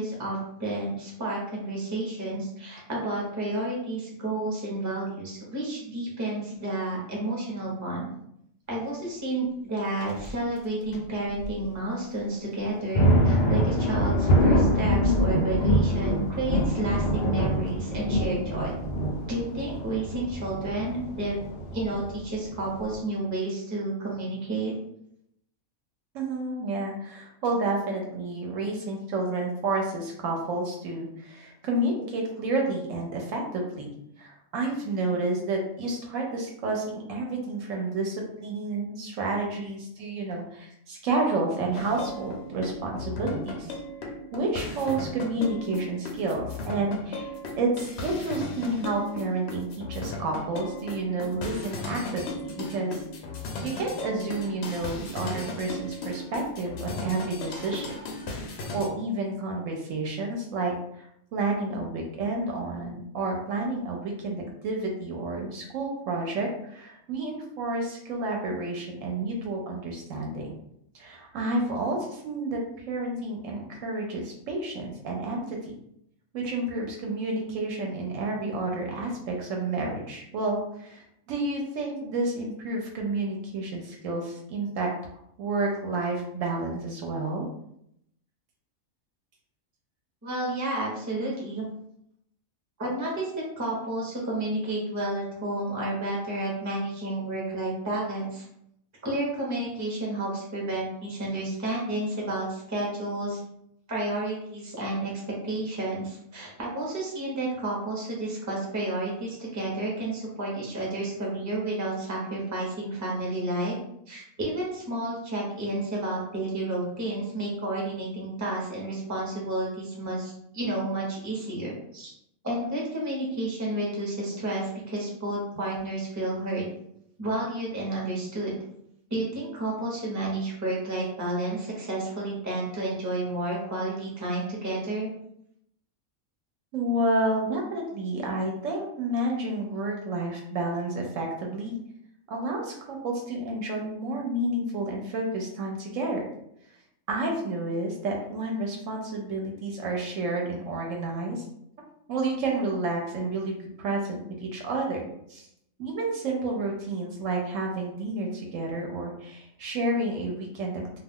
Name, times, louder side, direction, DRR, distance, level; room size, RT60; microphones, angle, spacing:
voice 1, 0.0-8.1 8.7-18.8 19.3-21.3 21.7-24.7 90.2-91.6 92.8-98.4 99.0-103.4 103.9-113.8 114.1-122.1 122.4-126.6 127.2-128.5 129.1-135.1, right 2 dB, 15° right, -3 dB, 0.6 m, -31 dB
sound 1, 10.0-10.3 10.9-11.0 11.4-11.5 12.6-23.0, equal, 90° left, 0.4 m, -25 dB
voice 2, 26.1-33.9 34.2-43.8 44.3-53.0 53.6-57.9 58.7-61.1 61.3-70.5 70.9-75.7 76.3-84.9 85.4-87.5 136.7-141.8 142.3-146.2 147.1-151.4 152.1-155.0 155.3-155.5 155.8-161.0, right 2 dB, 70° right, 0 dB, 0.9 m, -30 dB
sound 2, 41.7-58.9, left 2 dB, 65° left, 0.7 m, -36 dB
2.3 x 2.3 x 3.5 m, 0.75 s
omnidirectional pair, 1.4 m